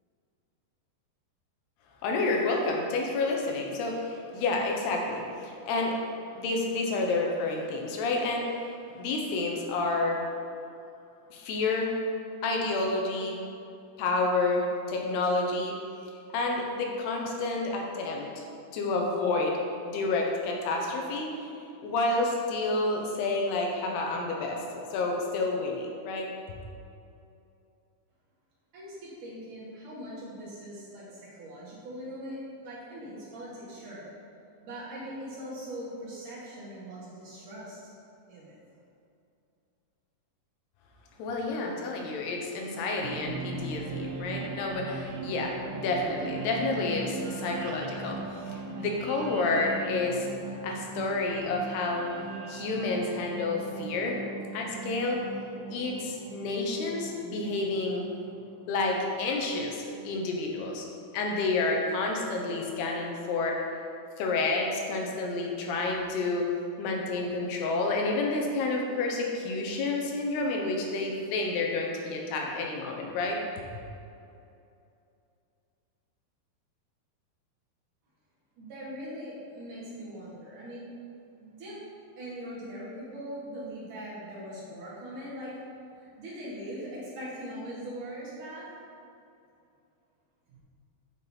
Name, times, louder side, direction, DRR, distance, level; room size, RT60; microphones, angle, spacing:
voice 1, 2.0-6.0 6.4-10.2 11.3-11.9 12.4-13.4 14.0-15.8 16.3-18.4 18.7-21.3 21.8-24.6 24.9-26.3 41.2-52.1 52.5-54.2 54.5-55.2 55.7-58.1 58.7-60.9 61.1-63.6 64.2-66.5 66.8-73.4, left 3 dB, 85° left, 0 dB, 2.8 m, -29 dB
voice 2, 28.7-34.1 34.6-37.8 38.3-38.6 78.6-80.9 81.4-81.8 82.2-85.5 86.0-88.7 90.5-90.6, equal, 60° right, -8 dB, 2.6 m, -41 dB
sound 1, 43.0-60.2, right 3 dB, 80° right, 2.3 m, -39 dB
9.1 x 3.9 x 4.3 m, 2.6 s
omnidirectional pair, 4.6 m